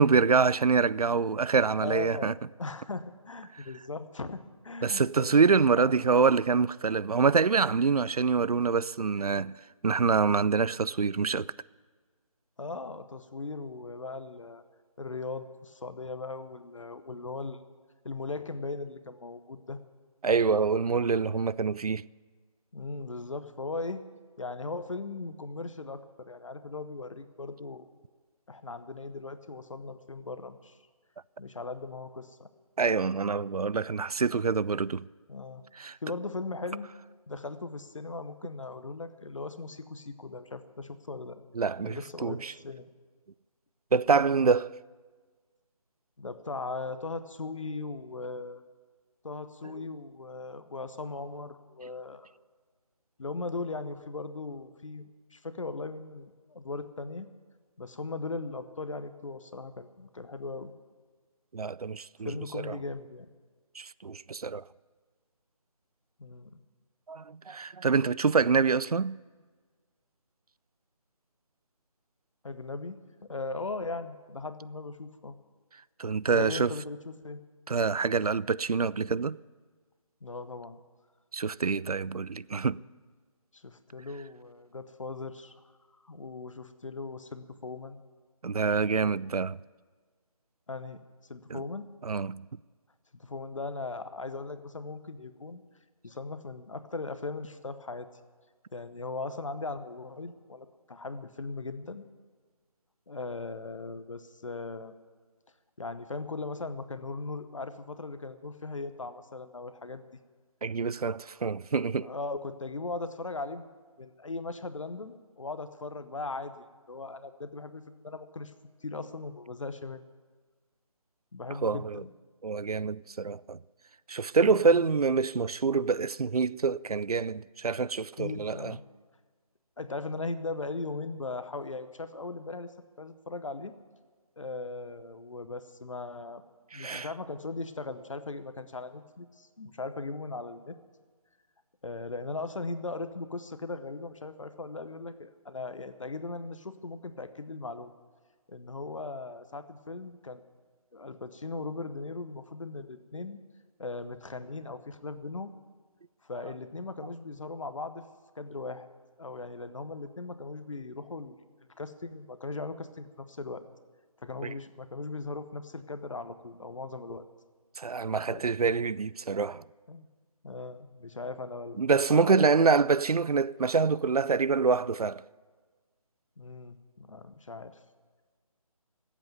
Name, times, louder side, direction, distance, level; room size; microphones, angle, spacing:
voice 1, 0.0-2.3 4.8-9.6 9.8-11.5 20.2-22.1 32.8-35.1 35.8-36.0 41.6-42.5 43.9-44.7 61.5-62.3 62.6-62.8 63.8-64.6 67.1-69.2 76.0-76.7 77.7-79.4 81.3-82.8 88.4-89.6 91.5-91.6 92.0-92.5 110.6-112.1 121.6-122.0 122.4-123.6 124.1-128.8 136.7-137.1 164.4-164.5 167.8-169.6 171.8-175.2, right 5 dB, 85° right, 0.4 m, -26 dB
voice 2, 1.8-2.3 2.6-5.3 5.8-6.1 12.6-14.6 15.0-17.6 18.0-19.8 22.7-24.0 24.4-27.9 28.5-30.8 31.4-32.5 35.3-36.9 37.3-41.4 41.8-42.9 44.1-44.2 46.2-48.6 49.2-52.3 53.2-57.3 57.8-60.7 62.2-63.3 66.2-66.5 72.4-75.4 76.3-77.4 80.2-80.8 83.5-85.7 86.0-88.0 89.0-89.4 90.7-91.0 91.3-91.9 93.2-95.6 96.0-98.1 98.7-102.0 103.1-104.9 105.8-110.0 112.0-113.7 114.0-118.5 118.8-120.0 121.3-122.1 124.4-124.9 128.2-128.8 129.8-132.7 133.0-133.7 134.4-136.4 136.7-140.8 141.8-147.9 148.5-150.4 150.9-153.4 153.8-155.5 156.2-158.1 158.4-158.9 159.2-161.4 161.8-163.6 164.2-167.2 168.3-168.4 169.9-170.1 170.4-172.8 176.4-177.8, left 3 dB, 60° left, 0.9 m, -38 dB
15.0 x 8.3 x 9.1 m
figure-of-eight pair, 155°, 19 cm